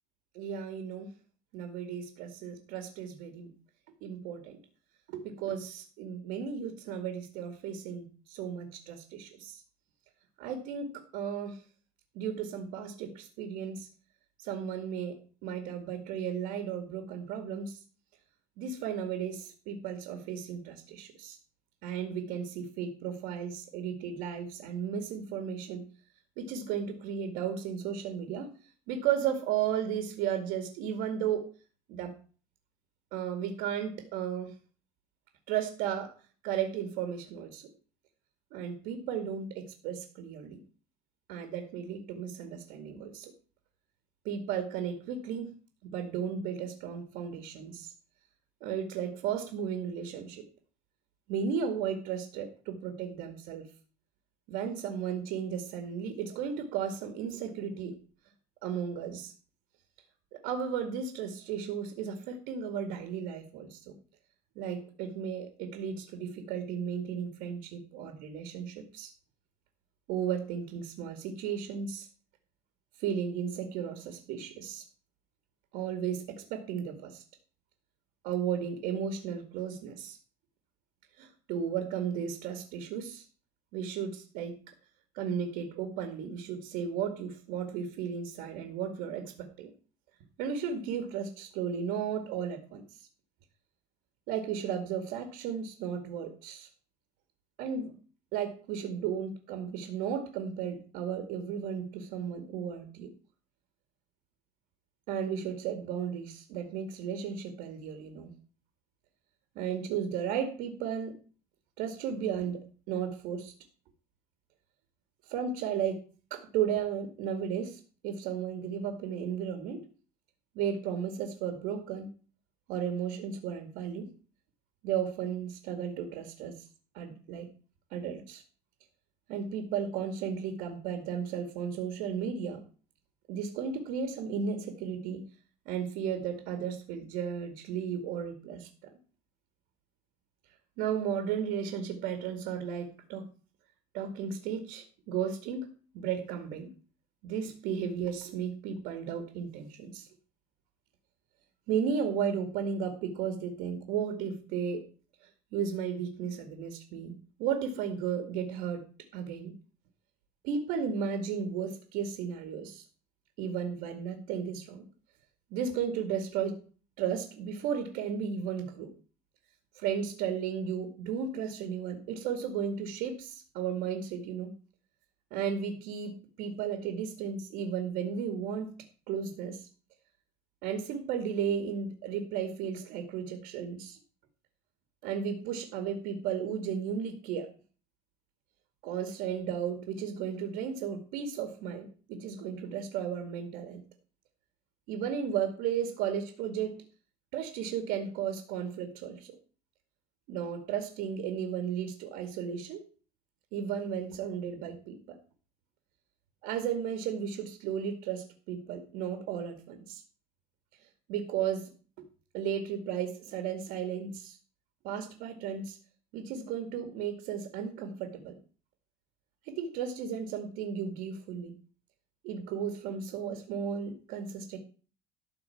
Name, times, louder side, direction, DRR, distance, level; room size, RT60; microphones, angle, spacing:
voice 1, 0.3-1.1 1.5-3.5 4.0-4.6 5.1-9.6 10.4-11.6 12.1-13.9 14.4-17.8 18.6-21.4 21.8-25.9 26.4-28.5 28.9-31.5 31.9-32.1 33.1-34.5 35.5-36.1 36.4-37.7 38.5-40.6 41.3-43.3 44.2-45.6 45.8-47.9 48.6-50.4 51.3-53.7 54.5-58.0 58.6-59.3 60.4-64.0 64.6-69.1 70.1-72.1 73.0-74.9 75.7-77.2 78.2-80.2 81.2-83.2 83.7-84.6 85.1-89.7 90.4-93.1 94.3-96.7 97.6-98.0 98.3-103.1 105.1-108.3 109.6-111.2 111.8-112.6 112.9-113.5 115.3-116.1 116.3-119.8 120.5-122.1 122.7-124.1 124.8-126.6 126.9-127.5 127.9-128.4 129.3-132.6 133.3-135.2 135.7-138.7 140.8-143.2 143.9-145.7 145.9-146.7 147.2-150.1 151.7-154.9 155.5-158.9 159.1-159.5 160.4-162.8 163.4-164.9 165.5-166.6 167.0-168.9 169.8-174.5 175.3-178.7 179.1-179.7 180.6-184.0 185.0-187.5 188.8-193.8 194.9-196.8 197.3-199.4 200.3-202.8 203.5-205.0 206.4-210.0 211.1-211.7 212.3-214.4 214.8-215.8 216.1-218.4 219.4-221.6 222.2-224.6, right 8 dB, 80° right, 6 dB, 2.2 m, -34 dB
13.5 x 4.8 x 8.5 m, 0.39 s
cardioid pair, 150°, 14 cm